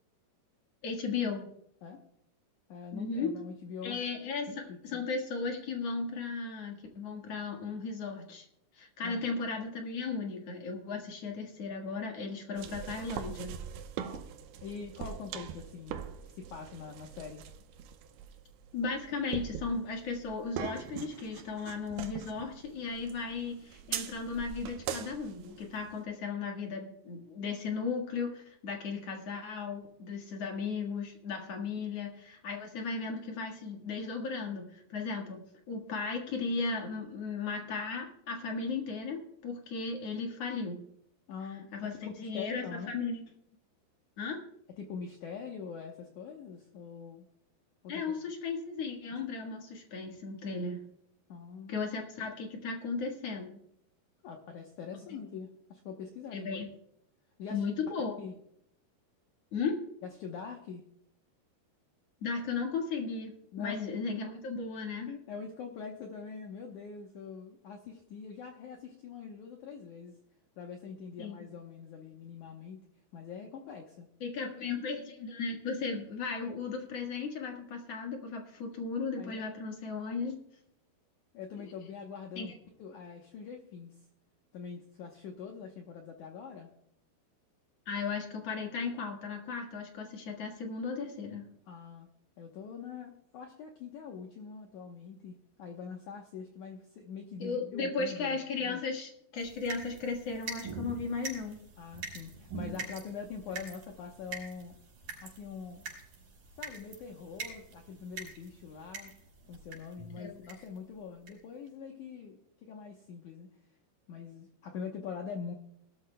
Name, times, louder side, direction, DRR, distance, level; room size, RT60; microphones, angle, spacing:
voice 1, 0.8-1.5 2.9-3.3 3.8-8.5 8.7-13.6 18.7-40.8 41.7-43.2 44.2-44.4 47.9-50.8 51.7-53.5 56.3-56.7 57.5-58.2 59.5-59.8 62.2-65.1 71.2-71.4 74.2-80.4 81.5-81.7 82.4-82.5 87.9-91.4 97.4-101.6 110.0-110.4, left 4 dB, 55° left, 2 dB, 2.0 m, -36 dB
voice 2, 2.7-4.0 4.5-5.1 9.0-9.3 14.0-14.2 14.6-17.4 41.3-41.7 42.3-43.0 44.8-47.3 47.8-48.0 51.3-51.8 54.2-56.6 57.4-57.6 58.2-58.3 60.0-60.8 63.5-63.7 65.1-70.2 70.6-72.8 73.1-74.1 79.2-79.4 81.3-82.5 82.8-84.1 84.5-86.7 91.7-92.1 92.4-98.8 101.8-104.8 105.2-105.9 106.6-109.2 109.5-113.5 114.1-115.5, left 6 dB, 70° left, 2 dB, 1.9 m, -44 dB
sound 1, 12.6-26.0, right 9 dB, 80° right, 2.7 m, -42 dB
sound 2, 99.4-110.0 110.5-110.8 111.3-111.4 111.7-111.8, right 4 dB, 55° right, 6.3 m, -44 dB
19.5 x 12.5 x 2.2 m, 0.74 s
omnidirectional pair, 4.8 m